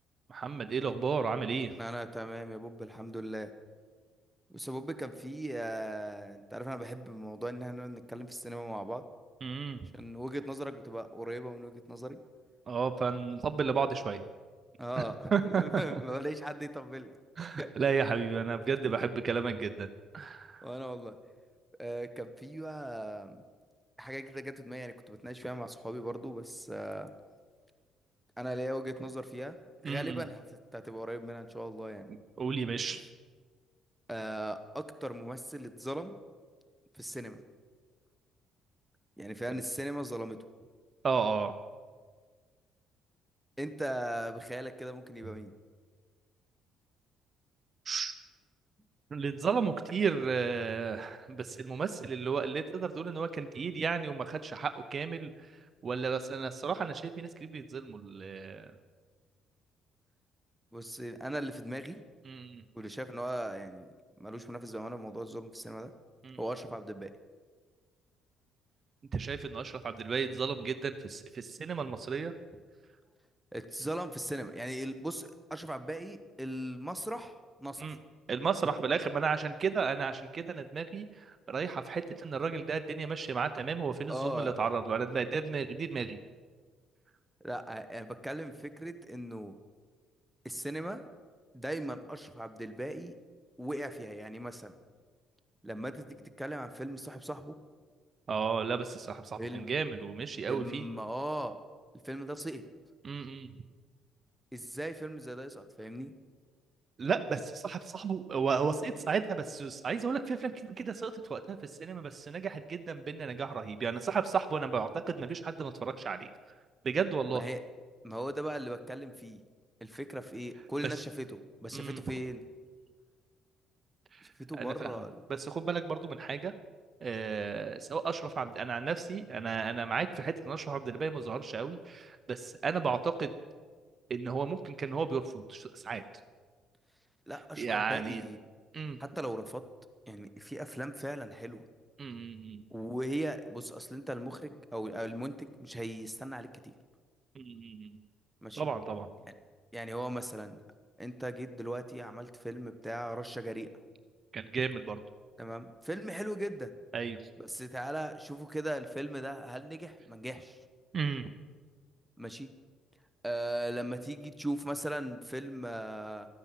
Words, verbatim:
محمد، ايه الاخبار؟ عامل ايه؟ انا تمام يا بوب، الحمد لله. بس يا بوب كان في آه، انت عارف انا بحب موضوع ان احنا نقعد نتكلم في السينما مع بعض، امم عشان وجهة نظرك بتبقى قريبة من وجهة نظري. اه، فنطبل لبعض شويه. اه. ما بلاقيش حد يطبل لي. لا يا حبيبي، انا بجد بحب كلامك جدا. وانا والله آه، كان في بقى حاجة كده جت في دماغي، يعني كنت بتناقش فيها مع صحابي برضو، بس آه، انا ليا وجهة نظر فيها غالبا امم هت- هتبقى قريب منها ان شاء الله يعني. قول يا باشا. آه، اكتر ممثل اتظلم في السينما، يعني فعلا السينما ظلمته. اه اه انت بخيالك كده ممكن يبقى مين؟ اللي اتظلموا كتير، آه، بس الممثل اللي هو اللي تقدر تقول ان هو كان تقيل يعني وما خدش حقه كامل. ولا بس انا الصراحه انا شايف في ناس كتير بيتظلموا ال- بص، انا اللي في دماغي امم واللي شايف ان هو يعني ملوش منافس بامانه في موضوع الظلم في السينما ده، هو امم اشرف عبد الباقي. انت شايف ان اشرف عبد الباقي اتظلم جدا في الس- في السينما المصريه؟ اتظلم في السينما، يعني ال- بص، اشرف عبد الباقي المسرح نصفه. مم. المسرح بالاخر، ما انا عشان كده انا عشان كده انا دماغي رايحه في حته ان الراجل ده الدنيا ماشيه معاه تمام، هو فين الظلم اللي اه، اتعرض له؟ انا دماغي، ده دماغي دي دماغي. لا انا بتكلم في فكره انه السينما دايما اشرف عبد الباقي وقع فيها. يعني مثلا لما انت تيجي تتكلم عن فيلم صاحب صاحبه، اه لا، بس صاحب صاحبه كان فيلم جامد ومشي قوي فيه. فيلم اه الفيلم ده سقط. امم ازاي فيلم زي ده يسقط؟ فاهمني؟ لا بس صاحب صاحبه هو هو سقط ساعتها، بس عايز اقول لك في افلام كتير كده سقطت وقتها في السينما بس نجحت جدا بينا نجاح رهيب. يعني صاحب صاحبه انا بعتقد ما فيش حد ما اتفرجش عليه، بجد ما والله. هي ما هو ده بقى اللي بتكلم فيه. الفكرة في ايه؟ كل الناس بس شافته، بس شافته امم فين؟ شافته انا بره. فاهمك، بس خد بالك برضو من حاجه. آه سواء اشرف عبد، انا عن نفسي انا انا معاك في حته ان اشرف عبد الباقي ما ظهرش قوي. بس انا بعتقد ان هو ممكن كان هو بيرفض ش- ساعات. لا، اشرف يعني باقي امم حتى لو رفضت، يعني في افلام فعلا حلوه. امم وهي بص، اصل انت المخرج او أو المنتج مش هيستنى عليك كتير. أمم. ماشي. طبعا طبعا. يعني يعني هو مثلا انت جيت دلوقتي عملت فيلم بتاع رشة جريئة. كان جامد برضو. تمام، فيلم حلو جدا. ايوه. بس تعالى شوفوا كده الفيلم ده هل نجح؟ ما نجحش. امم ماشي. آه لما تيجي تشوف مثلا فيلم آه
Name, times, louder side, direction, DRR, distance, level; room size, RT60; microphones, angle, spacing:
voice 1, 0.3-1.7 9.4-9.8 12.7-14.2 15.0-15.1 15.3-16.0 17.4-20.6 29.8-30.2 32.4-33.0 41.0-41.6 45.2-45.3 47.9-48.1 49.1-55.3 55.8-58.7 62.3-62.6 66.2-66.4 69.1-72.3 77.8-78.0 78.3-86.2 98.3-100.8 103.0-103.5 107.0-116.3 116.8-117.4 120.8-120.9 121.7-122.0 124.1-124.2 124.6-124.9 125.4-126.5 127.0-133.3 134.1-136.0 137.6-138.2 138.7-139.0 142.0-142.6 147.3-148.0 148.6-149.1 154.3-155.0 156.9-157.2 160.9-161.2, right 5 dB, 40° right, 9 dB, 0.8 m, -33 dB
voice 2, 1.8-3.5 4.5-9.0 9.9-12.2 14.8-17.1 17.6-17.7 19.0-19.1 20.6-21.2 21.8-23.4 24.0-27.1 28.4-29.6 29.8-30.4 30.7-32.1 34.1-36.2 36.9-37.4 39.2-40.4 43.6-45.5 60.7-62.0 62.7-63.9 64.2-65.9 66.4-67.1 73.5-77.9 84.1-84.5 87.4-89.5 90.4-91.0 91.5-93.1 93.6-94.8 95.6-97.5 99.4-99.7 100.5-101.6 102.0-102.6 104.5-106.1 117.3-117.6 118.0-119.4 119.8-122.4 124.2-125.2 137.3-138.4 139.0-139.6 140.1-141.6 142.7-146.7 148.4-148.7 149.3-149.4 149.7-150.6 151.0-153.7 155.4-156.7 157.4-160.6 162.2-162.5 163.2-166.3, right 1 dB, 5° right, 9 dB, 1.0 m, -39 dB
14.0 x 9.6 x 7.6 m, 1.5 s
cardioid pair, 95°, 0 cm